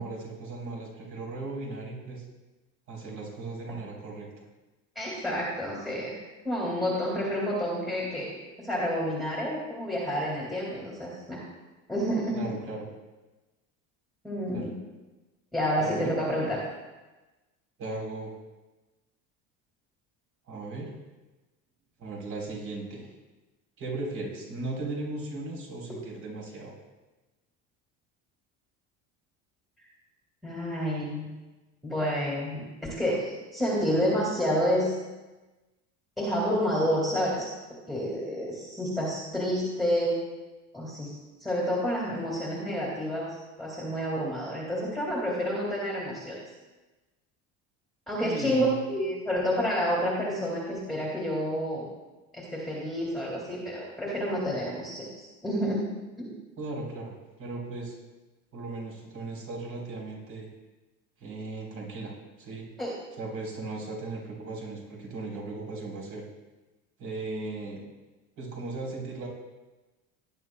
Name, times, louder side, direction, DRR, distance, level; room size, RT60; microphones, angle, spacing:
voice 1, 0.0-2.2 2.9-4.3 12.3-12.9 14.5-14.7 15.8-16.1 17.8-18.4 20.5-20.9 22.0-23.1 23.8-26.7 48.2-48.7 56.6-57.1 57.4-58.0 58.5-60.5 61.2-62.1 62.4-62.7 63.2-66.3 67.0-67.8 68.4-69.3, right 2 dB, 45° right, -1 dB, 3.7 m, -37 dB
voice 2, 5.0-11.4 11.9-12.4 14.2-14.7 15.5-16.6 30.4-31.2 31.8-35.0 36.2-37.5 37.9-40.2 40.7-41.1 41.4-46.4 48.1-51.9 52.3-55.8 56.2-56.3 62.8-62.9, equal, ahead, -5 dB, 2.1 m, -29 dB
19.0 x 11.0 x 2.2 m, 1.1 s
cardioid pair, 170°, 31 cm